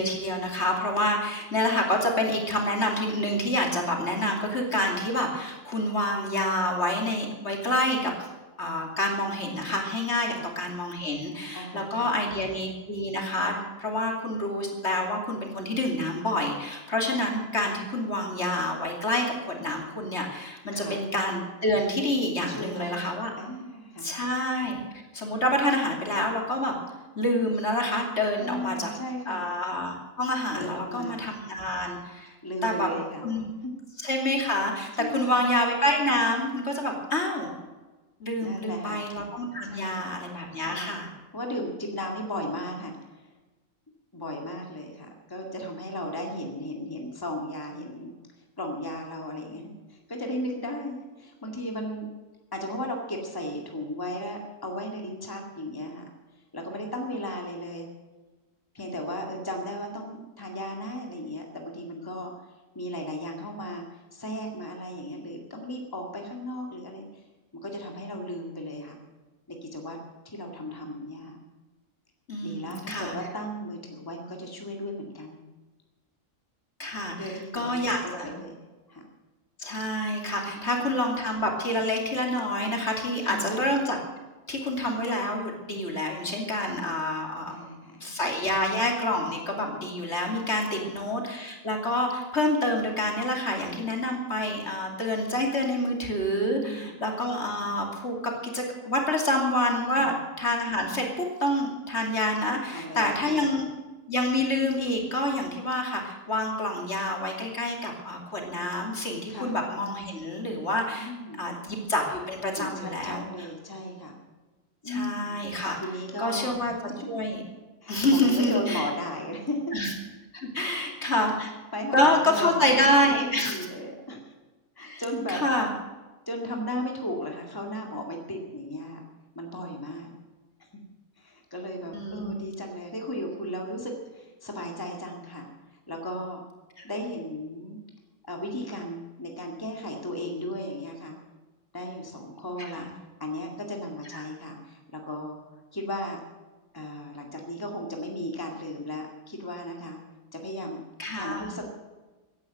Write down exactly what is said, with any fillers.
ทีเดียวนะคะเพราะว่าเนี่ยแหละค่ะก็จะเป็นอีกคำแนะนำทีหนึ่งที่อยากจะแบบแนะนำก็คือการที่แบบคุณวางยาไว้ในไว้ใกล้กับการมองเห็นนะคะให้ง่ายต่อการมองเห็นแล้วก็ไอเดียนี้ดีนะคะเพราะว่าคุณรู้แล้วว่าคุณเป็นคนที่ดื่มน้ำบ่อยเพราะฉะนั้นการที่คุณวางยาไว้ใกล้กับขวดน้ำคุณเนี่ยมันจะเป็นการเตือนที่ดีอย่างหนึ่งเลยนะคะว่าใช่สมมุติรับประทานอาหารไปแล้วแล้วก็แบบลืมแล้วนะคะเดินออกมาจากห้องอาหารแล้วก็มาทำงานแต่แบบคุณใช่ไหมคะแต่คุณวางยาไว้ใกล้น้ำคุณก็จะแบบอ้าวลืมลืมไปเราต้องทานยาอะไรแบบนี้ค่ะเพราะว่าดื่มจิบน้ำนี่บ่อยมากค่ะบ่อยมากเลยค่ะก็จะทำให้เราได้เห็นเห็นเห็นซองยาเห็นกล่องยาเราอะไรอย่างเงี้ยก็จะได้นึกได้บางทีมันอาจจะเพราะว่าเราเก็บใส่ถุงไว้แล้วเอาไว้ในลิ้นชักอย่างเงี้ยค่ะเราก็ไม่ได้ตั้งเวลาเลยเลยเพียงแต่ว่าเออจำได้ว่าต้องทานยานะอะไรอย่างเงี้ยแต่บางทีมันก็มีหลายๆอย่างเข้ามาแทรกมาอะไรอย่างเงี้ยหรือต้องรีบออกไปข้างนอกหรืออะไรมันก็จะทำให้เราลืมไปเลยค่ะในกิจวัตรที่เราทำทำเนี่ยดีแล้วถ้าเกิดว่าตั้งมือถือไว้มันก็จะช่วยด้วยเหมือนกันค่ะก็อยากเลยใช่ค่ะถ้าคุณลองทำแบบทีละเล็กทีละน้อยนะคะที่อาจจะเริ่มจากที่คุณทำไว้แล้วดีอยู่แล้วอย่างเช่นการใส่ยาแยกกล่องนี่ก็แบบดีอยู่แล้วมีการติดโน้ตแล้วก็เพิ่มเติมโดยการนี่แหละค่ะอย่างที่แนะนำไปเตือนแจ้งเตือนในมือถือแล้วก็ผูกกับกิจวัตรประจำวันว่าทานอาหารเสร็จปุ๊บต้องทานยานะแต่ถ้ายังยังมีลืมอีกก็อย่างที่ว่าค่ะวางกล่องยาไว้ใกล้ๆกับขวดน้ำสิ่งที่คุณแบบมองเห็นหรือว่าหยิบจับอยู่เป็นประจำอยู่แล้วใช่ค่ะใช่ค่ะก็เชื่อว่าจะช่วยไม่โดนหมอได้ค่ะก็ก็เข้าใจได้จนแบบจนทำหน้าไม่ถูกเลยค่ะเข้าหน้าหมอไม่ติดอย่างเงี้ยมันบ่อยมากก็เลยแบบเออดีจังเลยได้คุยกับคุณแล้วรู้สึกสบายใจจังค่ะแล้วก็ได้เห็นวิธีการในการแก้ไขตัวเองด้วยอย่างเงี้ยค่ะได้อยู่สองข้อละอันนี้ก็จะนำมาใช้ค่ะแล้วก็คิดว่าหลังจากนี้ก็คงจะไม่มีการลืมแล้วคิดว่านะคะจะพยายามทำให้รู้สึก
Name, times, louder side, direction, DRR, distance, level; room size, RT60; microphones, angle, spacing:
voice 1, 0.0-8.1 8.6-23.3 24.0-26.8 27.2-28.9 29.3-32.3 32.6-32.9 33.2-33.5 34.0-37.5 38.2-41.1 72.3-73.1 76.8-78.3 79.6-84.0 84.5-87.7 88.0-103.7 104.1-111.1 111.4-113.2 114.9-115.8 116.2-116.7 117.1-117.4 117.9-118.9 119.7-119.9 120.3-121.5 121.9-123.6 124.8-125.0 125.3-125.7 131.9-132.3 142.7-142.9 144.1-144.2 151.0-151.5, left 1 dB, 55° left, 1 dB, 3.0 m, -27 dB
voice 2, 11.5-12.3 20.7-21.0 22.5-24.1 28.4-29.5 30.5-31.2 32.4-33.8 35.0-35.4 36.0-36.1 38.4-39.0 39.7-40.1 40.6-41.0 41.3-43.0 44.1-48.2 48.6-49.6 49.9-52.1 52.5-56.1 56.5-57.9 58.7-62.3 62.7-67.1 67.5-69.0 69.5-70.0 70.2-71.4 72.4-75.4 77.2-78.0 78.2-79.0 80.5-80.9 83.2-83.7 87.5-88.1 90.7-90.9 96.5-97.0 99.9-100.1 102.7-103.5 109.3-109.6 111.0-111.7 112.5-114.2 114.8-115.4 115.8-117.1 117.8-119.8 120.6-121.4 121.7-124.3 124.8-125.4 126.3-129.0 129.4-130.1 130.7-130.8 131.2-136.4 136.8-137.8 138.3-141.2 141.7-142.9 143.2-145.4 145.7-146.2 146.7-150.0 150.3-150.8 151.1-151.7, left 1 dB, 15° left, 1 dB, 2.1 m, -35 dB
16.5 x 10.5 x 7.7 m, 1.2 s
omnidirectional pair, 1.4 m